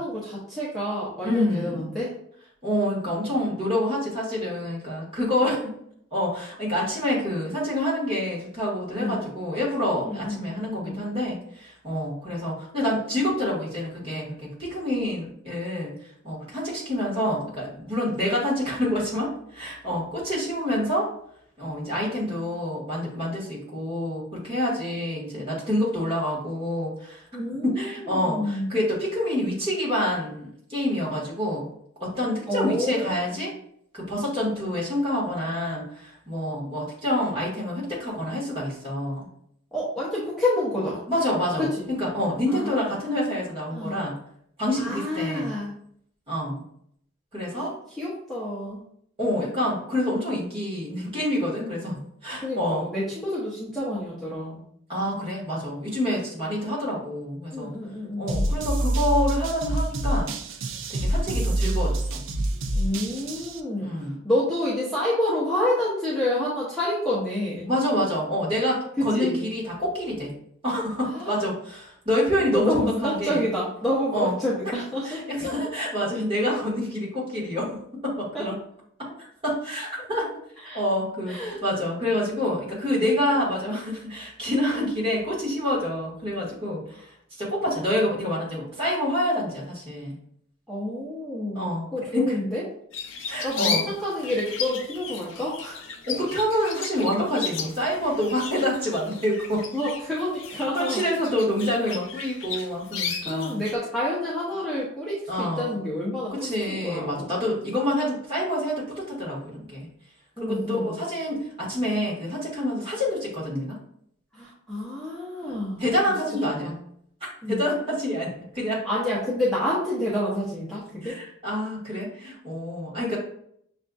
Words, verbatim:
하는 거 자체가 완전 음. 대단한데? 어 그러니까 엄청 노력을 하지 사실은. 그러니까 그걸 어 그러니까 아침에 그 산책을 하는 게 좋다고들 해 음. 가지고 일부러 아침에 음. 하는 거기도 한데 어 그래서 근데 난 즐겁더라고 이제는 그게. 그게 피크닉을 어 산책시키면서 그러니까 물론 내가 산책하는 거지만 어 꽃을 심으면서 어 이제 아이템도 만들 만들 수 있고 그렇게 해야지 이제 나도 등급도 올라가고 어 음. 그게 또 피크닉이 위치 기반 게임이어 가지고 어떤 특정 위치에 오. 가야지 그 버섯 전투에 참가하거나 뭐 뭐 특정 아이템을 획득하거나 할 수가 있어. 어 완전 포켓몬 거다. 맞아, 맞아. 그치? 그러니까 어 닌텐도랑 아. 같은 회사에서 나온 어. 거라 방식도 비슷해. 아. 어. 그래서 귀엽다. 어 약간 그래서 엄청 인기 있는 게임이거든. 그래서 그러니까 어. 내 친구들도 진짜 많이 하더라. 아 그래? 맞아. 요즘에 진짜 많이들 하더라고. 그래서 음, 음, 음. 어 그래서 그거를 하면서 하니까 되게 산책이 더 즐거워졌어. 음. 음. 너도 이제 사이버로 화훼 단지를 하나 차릴 거네. 맞아, 맞아. 어 내가 그치? 걷는 길이 다 꽃길이 돼. 맞아. 너의 표현이 너무 너무 정확한 게 과학적이다. 너무 어. 과학적이다. 맞아. 내가 걷는 길이 꽃길이요. 그럼 어 그 맞아. 그래 가지고 그러니까 그 내가 맞아. 지나는 길에 꽃이 심어져. 그래 가지고 진짜 꽃밭이야. 너희가 네가 말한 대로 사이버 화훼 단지야 사실. 오. 어. 그거 좋은데? 나 산책하는 길에 그거 피우고 갈까? 어 그 펴놓으면 사실 완벽하지. 뭐 사이버도 화훼 단지 만들고 어 그러니까. 현실에서도 농장을 막 꾸리고 막 그러니까. 내가 자연의 하나를 꾸릴 수 어. 있다는 게 얼마나 그치. 뿌듯한 거야. 맞아. 나도 이것만 해도 사이버에서 해도 뿌듯하더라고 이런 게. 그리고 또 뭐 사진 아침에 그 산책하면서 사진도 찍거든 내가. 아. 대단한 사진도 아니야. 대단한 사진이 아니야. 그냥 아니야. 근데 나한텐 대단한 사진이다 그게? 아 그래? 어. 아니 그러니까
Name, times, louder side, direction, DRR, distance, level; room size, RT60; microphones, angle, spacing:
voice 1, 0.0-2.1 9.0-9.2 10.0-11.0 27.3-28.7 32.5-33.1 39.7-41.0 41.6-41.9 42.5-42.9 43.7-44.0 44.8-45.7 47.5-48.8 52.4-54.6 57.5-58.5 62.8-67.7 69.0-69.4 71.1-71.4 72.4-75.2 78.3-78.5 80.6-80.8 81.3-81.6 90.7-92.6 93.4-95.8 99.7-101.0 103.3-107.3 110.4-111.0 114.3-115.8 116.6-116.8 117.4-117.6 118.8-121.2, left 1 dB, ahead, -8 dB, 0.8 m, -28 dB
voice 2, 1.2-1.9 2.6-5.7 6.1-15.9 16.2-21.1 21.6-27.2 27.6-31.7 32.0-33.5 33.9-39.3 41.1-44.1 44.6-45.5 46.3-46.6 47.3-47.7 49.2-52.9 54.9-57.7 58.2-60.3 60.9-62.2 63.8-64.2 67.7-70.3 70.6-73.4 74.1-74.4 75.0-77.8 78.0-78.5 79.0-79.1 79.4-80.3 80.7-87.1 87.4-90.2 91.5-91.9 92.1-92.4 93.3-93.9 96.1-99.6 100.7-103.6 105.3-105.8 106.3-109.9 110.4-113.8 115.8-116.7 117.5-118.9 121.0-123.2, left 1 dB, 30° right, -5 dB, 1.6 m, -27 dB
sound 1, 58.3-63.6, right 1 dB, 75° right, 0.4 m, -26 dB
sound 2, 92.9-103.7, left 6 dB, 65° left, 0.5 m, -34 dB
6.4 x 2.6 x 2.3 m, 0.68 s
head